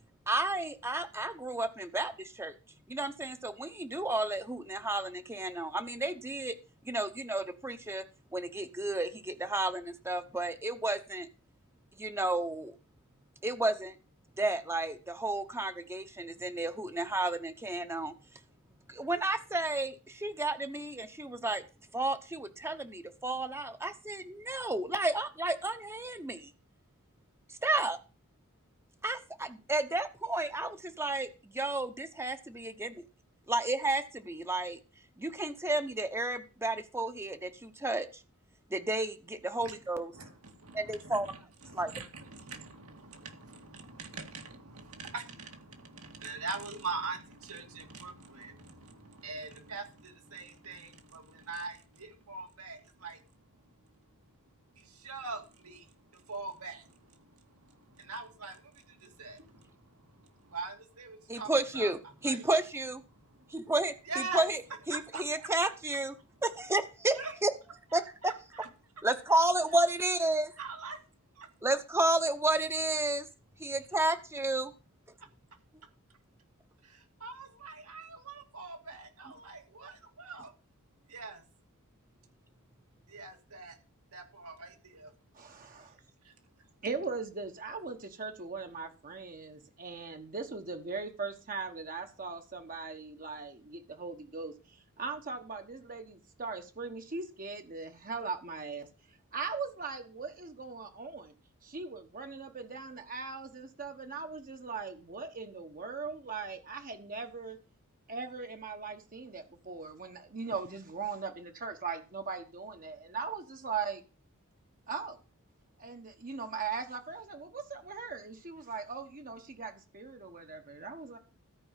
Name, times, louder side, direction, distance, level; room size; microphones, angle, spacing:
voice 1, 0.3-2.5 2.9-6.6 6.8-8.0 8.3-11.3 12.0-12.7 13.4-14.0 14.4-18.1 18.9-21.6 21.9-26.5 27.5-28.0 29.0-33.0 33.5-34.8 35.2-38.2 38.7-40.1 40.7-41.3 41.7-41.9 61.3-63.0 63.5-64.6 64.9-66.1 66.4-67.5 67.9-68.3 69.0-70.5 71.6-73.3 73.6-74.7, right 2 dB, 10° right, 0.9 m, -32 dB
voice 2, 40.1-41.4 41.6-53.2 54.8-55.9 56.1-57.3 57.6-61.9 62.3-62.4 63.4-63.6 64.1-64.5 64.9-65.5 67.1-67.3 67.9-68.0 70.6-71.0 71.4-71.5 76.8-80.5 81.1-81.4 83.1-83.8 84.1-85.1 86.2-86.3, right 4 dB, 80° right, 2.4 m, -43 dB
voice 3, 85.3-86.0 86.8-98.9 99.3-101.3 101.6-107.6 108.1-114.0 114.9-115.2 115.8-121.2, right 5 dB, 40° right, 1.1 m, -39 dB
13.5 x 5.2 x 7.4 m
head